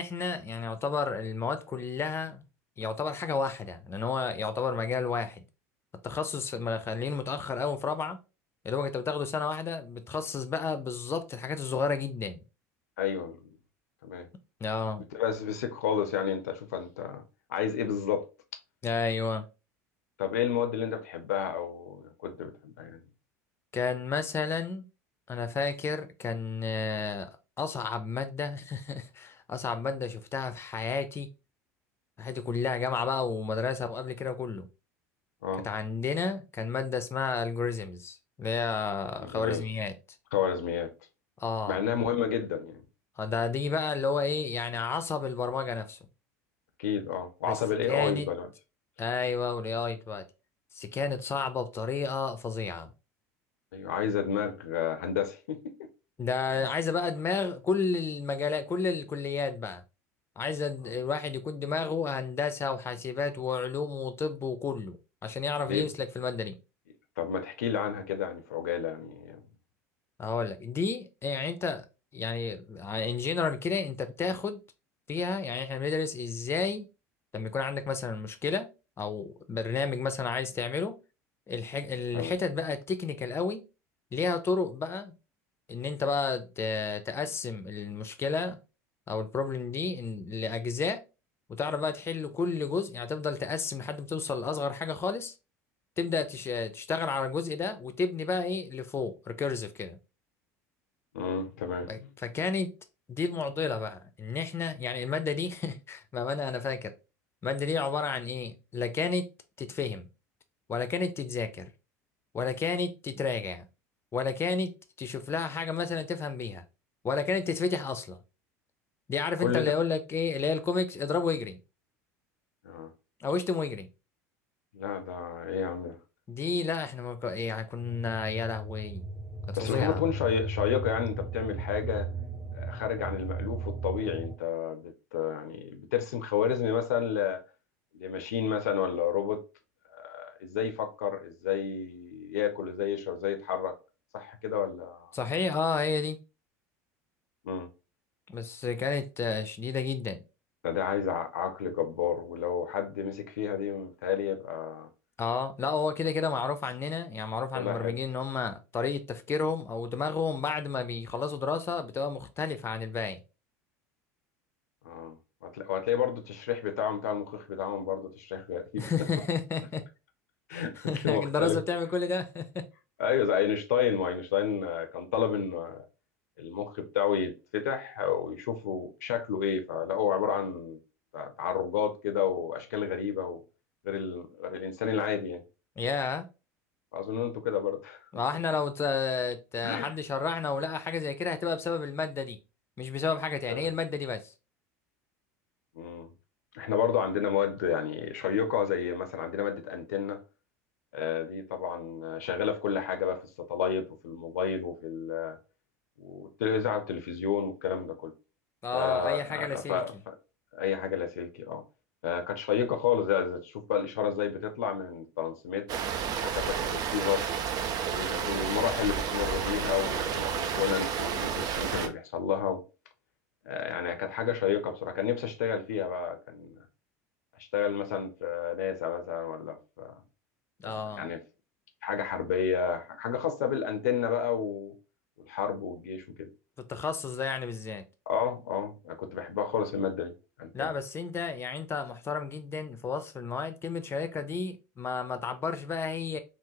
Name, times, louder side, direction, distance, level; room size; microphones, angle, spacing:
voice 1, 0.0-2.4 2.8-5.4 6.0-8.2 8.6-12.4 14.6-15.0 18.8-19.4 23.7-24.9 25.3-27.3 27.6-31.3 32.2-34.7 35.6-39.9 41.4-41.8 43.2-46.0 47.5-47.6 47.9-48.3 49.0-50.2 50.7-52.9 56.2-59.8 60.4-65.0 65.2-66.6 70.2-71.9 72.1-74.6 75.1-76.9 77.3-78.7 79.0-81.0 81.5-83.6 84.1-85.1 85.7-88.6 89.1-91.0 91.5-95.3 96.0-100.0 101.9-102.7 103.1-106.9 107.4-109.3 109.6-110.1 110.7-111.7 112.3-113.7 114.1-116.6 117.0-118.2 119.1-121.6 123.2-123.9 126.3-129.0 129.5-130.0 145.1-146.2 148.3-150.2 155.2-163.2 168.8-169.8 170.5-172.7 185.8-186.3 188.1-192.4 192.8-194.3 208.6-209.8 230.6-231.1 236.6-237.8 240.5-246.2, left 5 dB, 30° left, 0.6 m, -31 dB
voice 2, 13.0-13.4 14.0-14.3 15.1-17.2 17.5-18.2 20.2-23.0 35.4-35.7 39.2-39.6 40.3-40.9 41.7-42.8 46.8-48.5 53.7-55.9 56.5-56.7 60.8-61.0 65.6-65.9 67.2-69.4 82.1-82.3 101.1-102.1 119.4-119.7 122.6-122.9 124.7-126.0 129.6-132.1 132.5-137.4 137.9-139.4 139.9-143.8 144.1-145.1 147.4-147.7 150.6-154.9 157.5-157.9 164.8-165.2 165.4-168.8 170.5-171.6 173.0-175.8 176.4-180.8 181.1-183.4 183.8-185.4 186.9-188.0 189.6-189.9 193.5-193.7 195.8-196.1 196.5-200.2 200.9-205.4 206.0-208.1 208.7-210.1 210.5-211.6 212.0-215.7 216.2-217.2 217.9-222.6 223.4-226.6 227.5-229.9 230.6-231.2 231.8-234.7 235.2-236.3 238.1-240.1 240.4-240.7, left 8 dB, 80° left, 0.6 m, -31 dB
sound 1, 127.8-134.4, right 2 dB, 5° right, 0.7 m, -36 dB
sound 2, 215.7-221.9, right 7 dB, 50° right, 0.5 m, -31 dB
3.6 x 2.4 x 2.8 m
hypercardioid pair, 75°, 9 cm